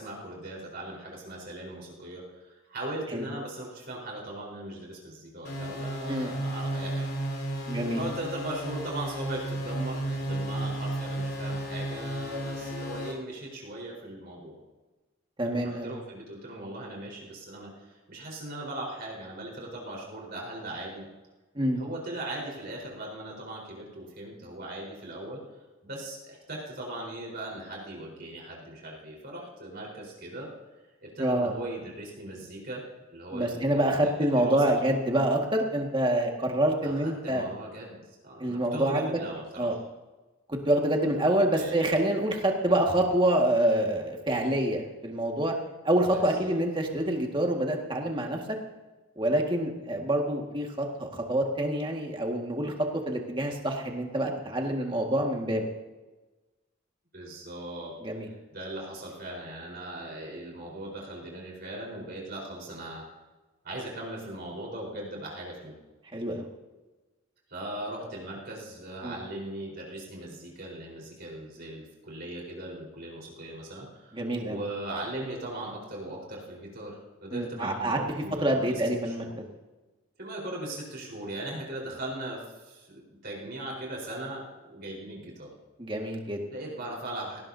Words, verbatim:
اسمع كوردات، اتعلم حاجه اسمها سلالم موسيقيه. حاولت ان انا، بس انا ما كنتش فاهم حاجه طبعا، انا مش دارس مزيكا ولا إمم. على الاخر. جميل. هو تلات اربع شهور طبعا صوابعي بتتدمر بالمعنى الحرفي، انا مش فاهم حاجه، بس اللي هو ايه مشيت شويه في الموضوع. رُحت تمام. لهم في البيت قُلت لهم والله أنا ماشي، بس أنا ما مش حاسس إن أنا بالعب حاجة، أنا بقى لي تلات، أربع شهور، ده هل ده عادي؟ هو إمم. طلع عادي في الآخر بعد ما أنا طبعًا كبرت وفهمت، هو عادي في الأول، بس احتجت طبعًا إيه بقى إن حد يوجّهني، حد مش عارف إيه، فرُحت مركز كده، ابتدى إن هو آه. يدرّسني مزيكا، اللي هو بس هنا بقى ال أخدت الموضوع الدراسة. جَد بقى أكتر، أنت قررت إن أخدت أنت الموضوع جَد، آه، أنا كنت الموضوع واخده جَد من عاجبك الأول آه، بصراحة. كنت واخده جَد من الأول، بس يعني خلّينا نقول خدت بقى خطوة آآ فعلية في الموضوع. أول خطوة أكيد إن أنت بالضبط. اشتريت الجيتار وبدأت تتعلم مع نفسك، ولكن آآ برضه في خط خطوات تاني يعني، أو نقول خطوة في الاتجاه الصح، إن أنت بقى تتعلم الموضوع من بابه. بالضبط، جميل. ده اللي حصل فعلًا، يعني أنا الموضوع دخل دماغي فعلًا، وبقيت لأ خلاص أنا عايز أكمّل في الموضوع ده وبجد أبقى حاجة فيه. حلو أوي. فرُحت المركز، إمم. علّمني، درّسني مزيكا، اللي هي المزيكا ال زي اللي في الكلية كده، الكلية الموسيقية مثلًا، جميل أوي. وعلّمني طبعًا أكتر وأكتر في الجيتار، إمم. فضلت قع قعدت معاهم فيه ما فترة قد يقارب إيه تقريبًا الست شهور، المركز؟ فيما يقارب الست شهور، يعني إحنا كده دخلنا في تجميعة كده سَنة جايبين الجيتار، جميل جدًا. بقيت باعرف ألعب ح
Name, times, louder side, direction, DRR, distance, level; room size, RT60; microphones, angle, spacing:
voice 1, 0.0-7.1 7.9-14.6 15.6-21.1 21.8-25.4 25.8-30.5 31.0-32.8 33.1-34.8 36.8-39.8 41.5-41.9 42.7-42.8 46.1-46.5 46.9-47.1 49.9-50.0 57.1-57.9 58.2-63.0 63.6-65.8 67.5-78.7 79.0-79.3 80.2-85.5 86.4-87.4, right 1 dB, 45° right, -3 dB, 4.4 m, -39 dB
Technosaurus layered saws, 5.4-13.1, right 1 dB, 45° left, 3.5 m, -33 dB
voice 2, 7.7-8.0 15.4-15.9 21.6-21.8 31.2-31.6 33.3-37.4 38.4-39.1 39.6-39.8 40.5-45.6 45.8-48.6 49.2-55.7 58.0-58.3 66.1-66.5 69.0-69.2 74.1-74.6 77.3-78.0 78.4-79.5 85.8-86.4, right 1 dB, 25° right, 1 dB, 1.9 m, -27 dB
18.5 x 18.0 x 2.8 m, 1.2 s
head